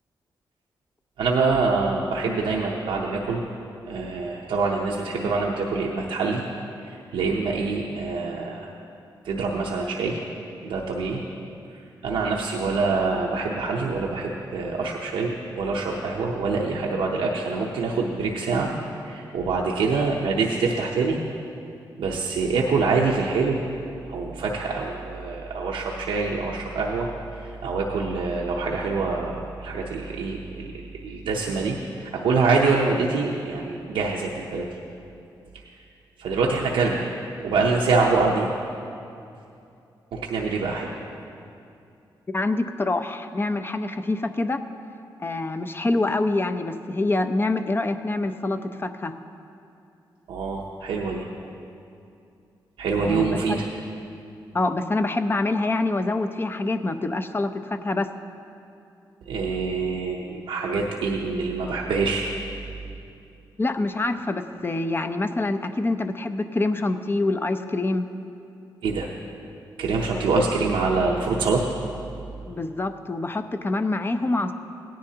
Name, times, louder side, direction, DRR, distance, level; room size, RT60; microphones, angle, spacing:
voice 1, 1.2-3.4 3.9-6.4 6.8-8.7 9.2-10.2 10.6-11.2 12.0-18.7 19.0-21.2 22.0-23.6 24.1-34.7 36.2-37.1 37.4-38.5 40.1-41.0 50.3-51.3 52.8-53.7 59.3-62.3 68.8-69.1 69.8-71.6, right 4 dB, 90° right, -2 dB, 0.7 m, -25 dB
voice 2, 42.3-44.6 45.2-49.1 53.0-53.6 54.5-58.1 63.6-68.1 72.5-74.5, left 2 dB, 25° left, 8 dB, 0.6 m, -26 dB
16.5 x 10.5 x 2.8 m, 2.6 s
cardioid pair, 70°, 9 cm